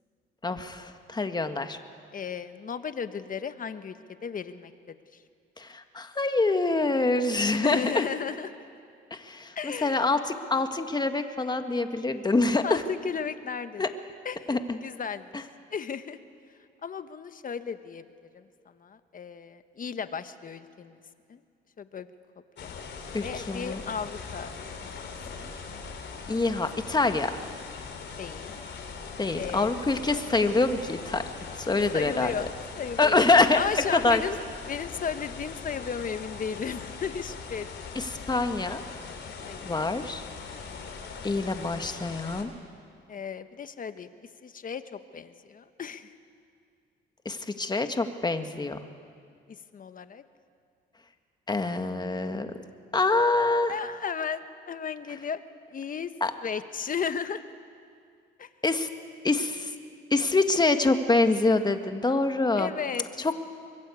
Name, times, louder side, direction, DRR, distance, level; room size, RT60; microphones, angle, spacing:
voice 1, 0.4-1.8 5.6-8.0 9.1-12.8 13.8-13.9 14.5-14.8 15.3-15.4 23.1-23.8 26.3-27.3 29.2-31.2 31.6-32.4 33.0-33.6 33.9-34.2 37.9-38.8 39.6-40.2 41.2-42.5 47.2-48.8 51.5-52.5 52.9-53.7 56.2-56.3 58.6-58.9 59.2-59.7 60.1-62.7 63.2-63.3, left 3 dB, 20° left, 7 dB, 1.7 m, -25 dB
voice 2, 2.1-5.2 7.6-8.5 9.5-10.1 12.6-13.8 14.2-16.2 16.8-18.0 18.3-21.0 21.3-21.4 21.8-22.1 22.6-22.8 23.2-24.5 24.8-24.9 25.4-25.6 26.2-26.3 28.2-28.6 29.4-29.9 31.9-32.5 32.8-33.2 33.6-34.4 34.7-37.7 39.4-39.9 43.1-44.1 44.4-46.1 49.5-50.2 53.7-55.4 55.7-56.1 56.4-57.4 58.4-58.5 62.6-63.3, left 6 dB, 45° left, 10 dB, 1.3 m, -35 dB
sound 1, 22.6-42.4, left 5 dB, 65° left, 3.7 m, -41 dB
24.5 x 21.0 x 8.5 m, 2.3 s
cardioid pair, 90°, 20 cm